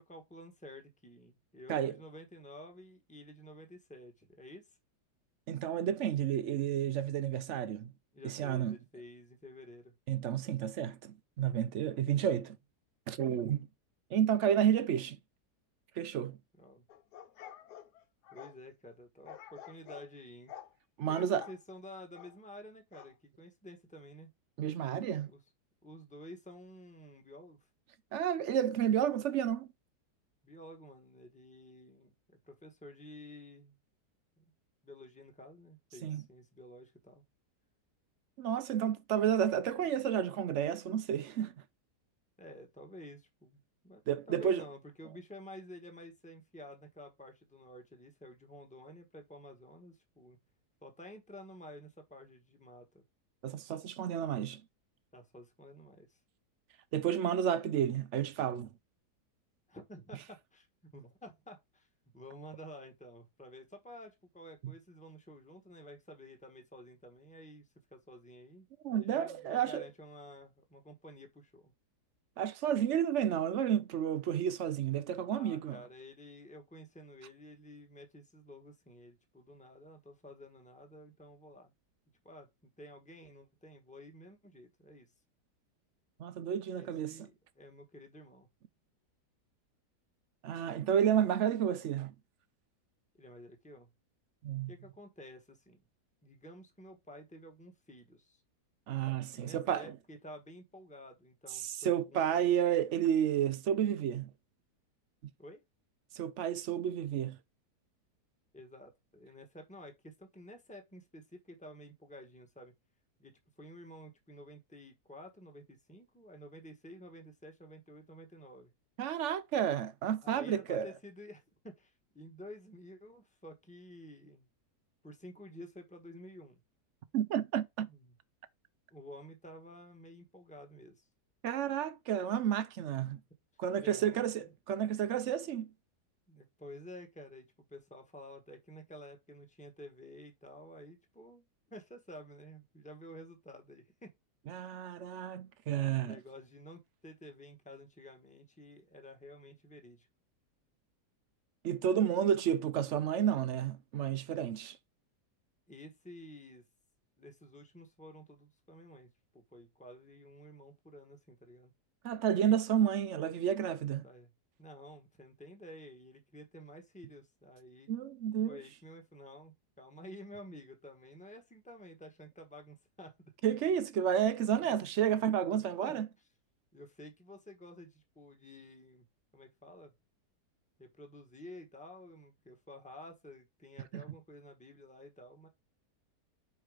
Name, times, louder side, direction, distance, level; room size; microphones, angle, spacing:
voice 1, 0.0-4.7 8.1-9.9 16.6-16.8 18.3-20.5 21.1-24.3 25.3-25.4 25.8-27.7 30.4-33.7 34.4-34.5 34.8-37.2 42.4-44.0 44.3-50.4 50.8-53.0 55.1-56.2 59.7-60.7 60.9-61.9 62.1-67.6 67.9-71.7 75.3-81.7 82.2-85.1 86.7-88.5 93.2-93.9 94.7-95.8 96.2-98.4 99.3-102.4 105.4-105.6 108.5-112.7 113.2-113.3 113.6-118.7 120.2-124.5 125.0-126.6 127.9-128.1 128.9-131.1 133.8-134.3 136.3-144.1 144.6-144.7 145.7-150.1 155.7-156.6 157.2-161.7 164.0-164.3 164.6-167.9 168.5-173.3 174.4-174.8 175.1-175.9 176.7-179.0 179.3-179.9 180.8-185.5, equal, 5° left, 1.3 m, -51 dB
voice 2, 5.5-7.9 8.2-8.8 10.1-12.6 13.1-13.7 14.1-15.2 16.0-16.4 21.0-21.4 24.6-25.3 28.1-29.7 36.0-36.2 38.4-41.5 44.1-44.6 53.4-54.6 56.9-58.7 64.6-64.7 68.8-69.9 72.4-75.8 86.2-87.3 90.4-92.1 94.4-94.7 98.9-99.9 101.5-104.3 106.1-107.4 119.0-120.9 127.1-127.9 131.4-133.2 133.6-135.7 144.5-146.2 151.6-154.8 162.0-164.0 167.9-168.6 173.4-176.1 183.9-184.0, right 9 dB, 65° right, 0.7 m, -31 dB
sound 1, 16.9-18.6 19.3-20.1 20.5-20.7 21.1-21.6 22.1-22.4 22.9-23.1, left 11 dB, 75° left, 1.2 m, -50 dB
5.6 x 4.5 x 5.0 m
omnidirectional pair, 1.8 m